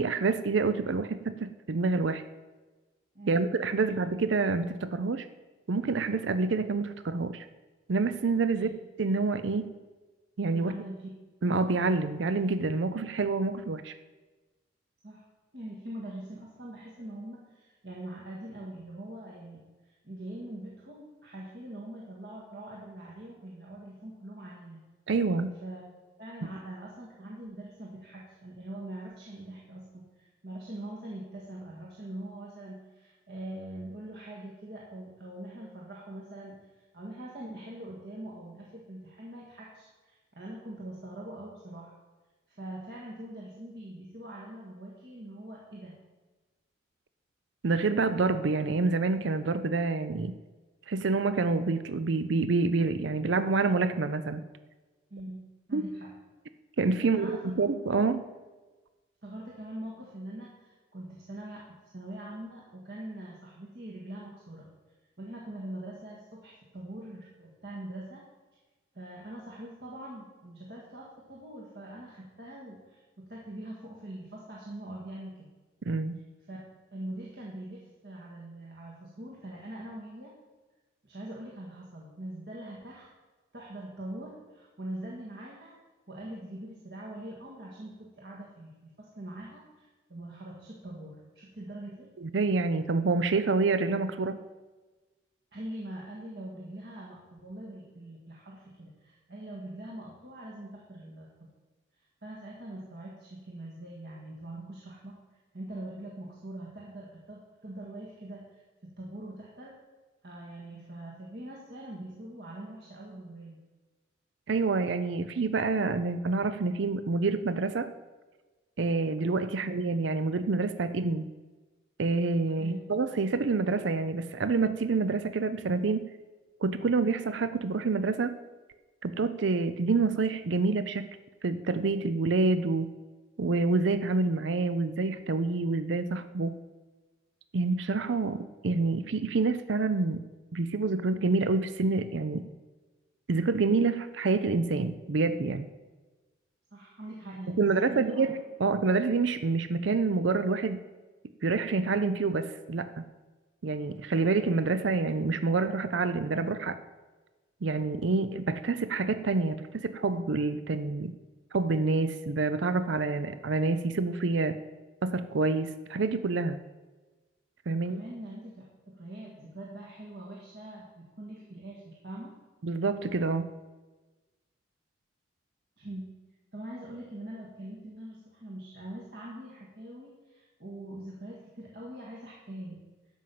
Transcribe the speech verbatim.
أحداث كتيرة أوي تبقى الواحد ثابتة في دماغ الواحد، يعني إمم. ممكن أحداث بعد كده ما تفتكرهاش، وممكن أحداث قبل كده كمان ما تفتكرهاش، إنما السِن ده بالذات إن هو إيه، يعني واحد م آه بيعلّم، بيعلّم جدًا المواقف الحلوة والمواقف الوحشة. صح، يعني في مُدرّسين أصلًا باحس إن هُم يعني معقّدين أوي، اللي هو يعني جايين من بيتهم حريصين إن هُم يطلّعوا العُقَد اللي عليهم العُقَد اللي فيهم كلّهم علينا، أيوه. ففعلًا ع أنا أصلًا كان عندي مُدرّس ما بيضحكش، يعني هو ما يعرفش يعني إيه ضحك أصلًا، ما يعرفش إن هو مثلًا يبتسم، ما يعرفش إن هو مثلًا آآ نقول له حاجة كده أو أو إن إحنا نفرّحه مثلًا، أو إن إحنا مثلًا نحِل قدّامه أو نقفّل في امتحان ما يضحكش، يعني أنا كنت باستغربه أوي بصراحة، ففعلًا في مُدرّسين بي بيسيبوا علامة جواكِ إن هو إيه ده! ده غير بقى الضرب، يعني أيام زمان كان الضرب ده يعني تحسّي إن هُم كانوا بيطل بي بي بي بي يعني بيلعبوا معانا ملاكمة مثلًا. إمم، عندِك حق. كان في أنا ضرب آه. افتكرت كمان موقف إن أنا كنت في ثانوي ع في ثانوية عامة وكان صاحبتي رجلها مكسورة، وإحنا كنا في المدرسة الصبح في الطابور بتاع المدرسة، فأنا صاحبتي طبعًا مش هتعرف تقف في الطابور، فأنا خدتها و وطلعت بيها فوق في الفصل عشان نقعد يعني وكده. إمم. فالمدير كان بيلِف على ال على الفصول فلقانا أنا وهي، مش عايزة أقول لِك على اللي حصل، نزّلها تحت تحضر الطابور ونزّلني معاها وقال لي تجيبي لي استدعاء ولي أمر عشان أنتِ كنتِ قاعدة في ال في الفصل معاها وما حضرتيش الطابور، شُفتِ لدرجة إيه؟ إزاي يعني؟ طب هو مش شايفها وهي رجلها مكسورة؟ قال لي ما قال لي لو رجلها م والله بال بال بالحرف كده، قال لي: "لو رجلها مقطوعة لازم تحضر ال الطابور." فأنا ساعتها ما استوعبتش الكلمة، إزاي يعني أنتم ما عندكوش رحمة؟ يعني أنت لو رجلك مكسورة هتحضر هتف هتفضل واقف كده في الطابور وتحضر؟ آه يعني ف ففي ناس فعلًا بيسيبوا علامة وحشة أوي جوانا. أيوه، يعني في بقى أنا أنا أعرف إن في م مديرة مدرسة آآ دلوقتي حاليًا يعني مديرة المدرسة بتاعة ابني، آآ إمم. خلاص هي سابت المدرسة يعني، بس قبل ما تسيب المدرسة كده بسنتين، كنت كل ما بيحصل حاجة كنت باروح المدرسة، كانت بتقعد ت تدّيني نصايح جميلة بشكل في تربية الولاد و و وإزاي أتعامل معاه وإزاي أحتويه وإزاي أصاحبه، يعني بصراحة يعني في في ناس فعلًا بيسيبوا ذكريات جميلة أوي في السن يعني ذكريات جميلة في حياة الإنسان بجد يعني. صح، عندِك حق، يعني وفي المدرسة السِن ديّة ده آه، المدرسة دي مش مش مكان مجرد الواحد بيروح عشان يتعلم فيه وبس، لأ، يعني خلّي بالِك المدرسة يعني مش مجرد أروح أتعلم، ده أنا باروح يعني إيه، باكتسب حاجات تانية، باكتسب حُب التن حُب الناس، ب باتعرّف على على ناس يسيبوا فيّا أثر كويس، الحاجات دي كلّها، فاهماني؟ وكمان إن أنتِ بتحطّي ذكريات، ذكريات بقى حلوة، وحشة، بتكون ليكِ في الآخر، فاهمة؟ بالضبط كده آه. طب أنا عايزة أقول لِك إن أنا لو اتكلمت من هنا للصبح أنا مش أنا لسه عندي حكاوي وذكريات كتير أوي عايزة أحكيها لِك.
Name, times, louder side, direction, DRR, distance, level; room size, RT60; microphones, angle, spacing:
voice 1, 0.0-2.2 3.3-5.3 5.7-7.5 7.9-9.7 10.4-10.7 11.4-14.0 25.1-25.5 26.4-26.5 47.6-50.3 50.9-54.4 55.7-55.8 56.8-58.2 75.9-76.2 92.2-94.4 114.5-117.9 118.8-121.3 122.0-126.1 126.6-128.4 129.0-131.1 131.4-132.9 133.4-136.6 137.5-140.2 140.5-142.5 143.3-145.7 147.6-150.8 151.4-153.1 153.6-156.8 157.6-161.1 161.5-164.6 165.0-166.6 167.7-168.0 172.6-173.5, right 3 dB, 80° right, 12 dB, 0.5 m, -27 dB
voice 2, 3.2-3.6 8.5-8.6 10.5-11.1 15.0-15.2 15.5-24.8 25.6-25.8 26.2-36.6 36.9-41.9 42.5-46.0 55.1-56.1 57.0-57.5 58.1-58.2 59.2-64.7 65.2-68.2 68.9-75.5 76.5-80.3 81.0-83.1 83.5-85.7 86.1-92.1 95.5-101.5 102.2-105.2 105.5-109.8 110.2-113.6 119.5-119.8 122.6-122.9 146.7-148.3 167.7-172.4 175.8-176.2 176.5-182.8, right 1 dB, 60° right, -4 dB, 1.8 m, -43 dB
12.5 x 5.6 x 7.6 m, 1.2 s
head